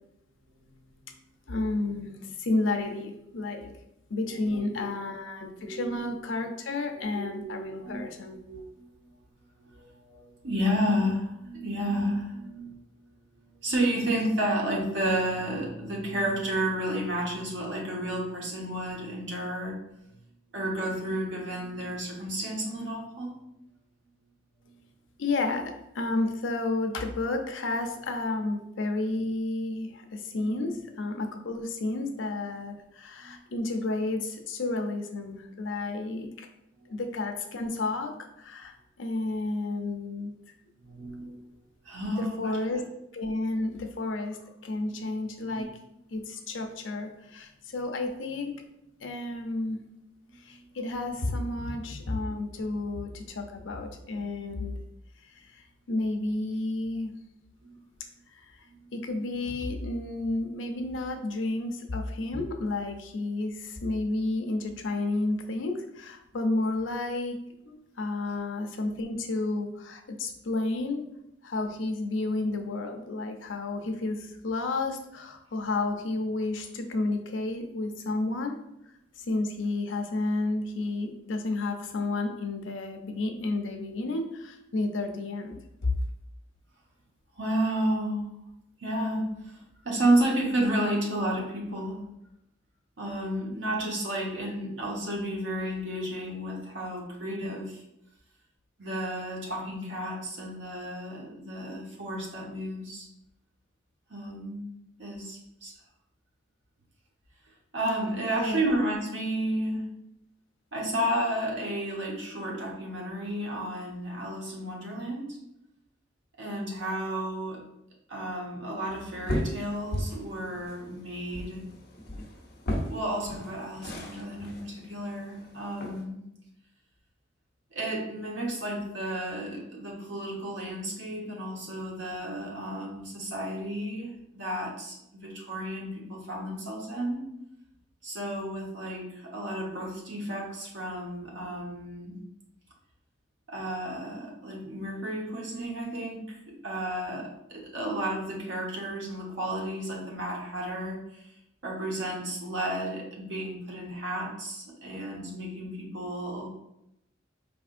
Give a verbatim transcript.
um, similarity like between a fictional character and a real person. Yeah, yeah. So you think that like the the character really matches what like a real person would endure or go through given their circumstance in the novel? Yeah, um, so the book has um, very uh, scenes, um, a couple of scenes that integrates surrealism, like the cats can talk and the Oh, forest gotcha. can the forest can change like its structure. So I think um, it has so much um, to to talk about, and maybe it could be mm, maybe not dreams of him, like he's maybe intertwining things, but more like uh, something to explain how he's viewing the world, like how he feels lost or how he wished to communicate with someone since he hasn't he doesn't have someone in the begin in the beginning neither the end. Wow. Yeah. That sounds like it could relate to a lot of people. Um, not just like and also be very engaging with how creative the talking cats and the the force that moves um, is. So, um, it actually Yeah. reminds me. I saw a like short documentary on Alice in Wonderland and how um, a lot of fairy tales were made. Well, I'll talk about Alice in Wonderland in particular. Um, it mimics like the the political landscape and also the um, society that Victorian people found themselves in. So with like a lot of birth defects from um, uh, like mercury poisoning, I think uh, a lot of the characters and the qualities, like the Mad Hatter, represents lead being put in hats and making people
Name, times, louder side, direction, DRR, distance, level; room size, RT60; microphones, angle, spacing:
voice 1, 0.5-1.0 4.2-4.9 5.6-6.1 7.0-8.0 8.4-8.8 9.6-12.8 13.4-19.8 20.0-20.1 20.5-23.3 30.4-30.7 33.2-33.4 36.8-37.0 40.8-41.4 41.8-42.6 45.5-45.6 57.6-57.7 87.4-88.3 88.8-92.0 93.0-97.8 98.8-103.1 104.1-104.6 105.0-105.7 107.7-109.9 110.7-115.3 116.4-117.6 118.1-121.6 122.9-126.2 127.7-137.3 138.0-142.2 143.5-151.3 151.6-156.5, right 1 dB, 70° right, -1 dB, 1.1 m, -32 dB
voice 2, 1.5-3.7 4.1-8.4 25.2-36.5 36.9-40.3 42.4-42.8 43.1-45.7 46.1-48.5 49.0-49.8 50.4-54.8 55.2-57.1 58.3-58.6 58.9-67.4 67.7-71.0 71.4-78.5 79.2-85.6 85.8-86.0 108.3-108.6, left 2 dB, 85° left, 4 dB, 0.6 m, -31 dB
sound 1, 118.9-126.0, left 1 dB, 55° left, 0.8 m, -36 dB
4.9 x 3.5 x 2.5 m, 0.83 s
head